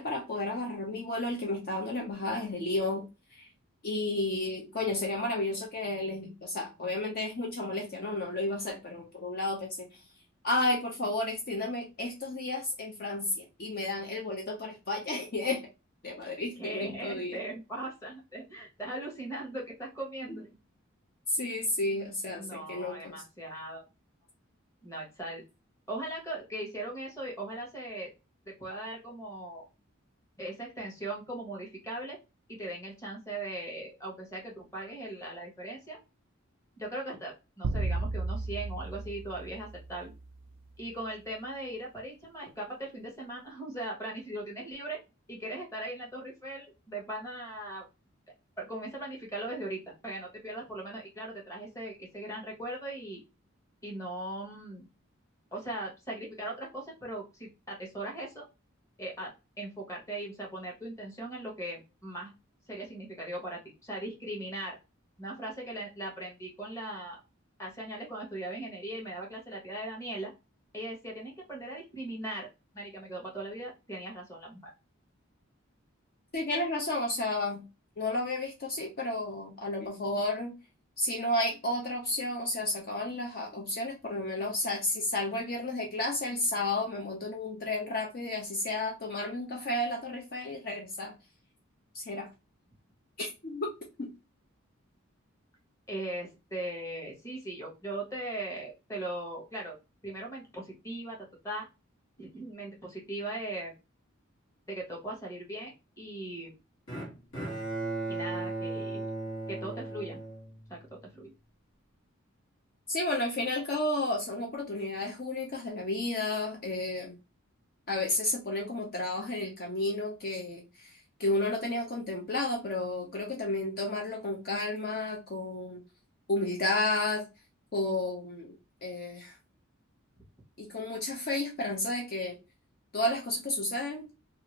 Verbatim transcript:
para poder agarrar mi vuelo, el que me está dando la embajada desde Lyon. Y, coño, sería maravilloso que les... O sea, obviamente es mucha molestia, ¿no? No lo iba a hacer, pero por un lado pensé, ay, por favor, extiéndame estos días en Francia. Y me dan el boleto para España y de Madrid. ¿Qué te pasa? ¿Estás alucinando? ¿Qué estás comiendo? Sí, sí, o sea, sé que no. No, demasiado. No, sal. Ojalá que, que hicieron eso y ojalá se te pueda dar como esa extensión como modificable y te den el chance de, aunque sea que tú pagues el, la, la diferencia. Yo creo que hasta, no sé, digamos que unos cien o algo así todavía es aceptable. Y con el tema de ir a París, chama, escápate el fin de semana, o sea, planifica, si lo tienes libre y quieres estar ahí en la Torre Eiffel, de pana, comienza a planificarlo desde ahorita, para que no te pierdas por lo menos, y claro, te traes ese, ese gran recuerdo y, y no, o sea, sacrificar otras cosas, pero si atesoras eso, eh, a enfocarte ahí, o sea, poner tu intención en lo que más sería significativo para ti, o sea, discriminar, una frase que la, la aprendí con la, hace años cuando estudiaba ingeniería y me daba clase la tía de Daniela. Ella decía, tienes que aprender a discriminar. Marica, me quedó para toda la vida. Tenías razón la mujer. Sí, tienes razón, o sea, no lo había visto así, pero a lo mejor si no hay otra opción, o sea, se acaban las ah, opciones, por lo menos, o sea, si salgo el viernes de clase, el sábado me monto en un tren rápido y así sea tomarme un café en la Torre Eiffel y regresar. Será. Este, sí, sí, yo, yo te, te lo, claro, primero mente positiva, ta, ta, ta, mente positiva de, de que todo pueda salir bien y, y nada, que, que todo te fluya, o sea, que todo te fluya. Sí, bueno, al fin y al cabo son oportunidades únicas de la vida. eh, a veces se ponen como trabas en el camino que, que uno no tenía contemplado, pero creo que también tomarlo con calma, con humildad, con, eh, y con mucha fe y esperanza de que todas las cosas que suceden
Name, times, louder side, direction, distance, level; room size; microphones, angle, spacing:
voice 1, 0.0-3.0 3.3-3.5 3.8-10.0 10.4-15.6 16.0-17.4 21.3-23.2 76.3-77.6 78.0-80.5 81.0-91.1 91.9-92.3 93.2-93.7 94.0-94.1 112.9-117.2 117.9-125.8 126.3-127.3 127.7-129.4 130.6-132.4 132.9-134.1, left 2 dB, 50° left, 0.6 m, -32 dB
voice 2, 16.6-20.5 22.4-23.8 24.8-25.4 25.9-28.1 28.4-29.6 30.4-32.2 32.5-36.0 36.8-40.1 40.8-45.0 45.3-47.9 48.6-53.2 53.8-54.9 55.5-58.4 59.0-62.3 62.7-64.8 65.2-67.2 67.6-70.3 70.7-72.5 72.7-74.7 95.9-99.8 100.0-101.2 101.4-101.7 102.2-103.7 104.7-106.5 108.1-109.1 109.5-110.2 110.7-111.3, right 1 dB, 15° left, 1.1 m, -39 dB
sound 1, 37.6-40.2, right 2 dB, 60° right, 0.4 m, -33 dB
Bowed string instrument, 106.9-111.1, right 2 dB, 65° left, 1.5 m, -36 dB
2.6 x 2.4 x 3.0 m
head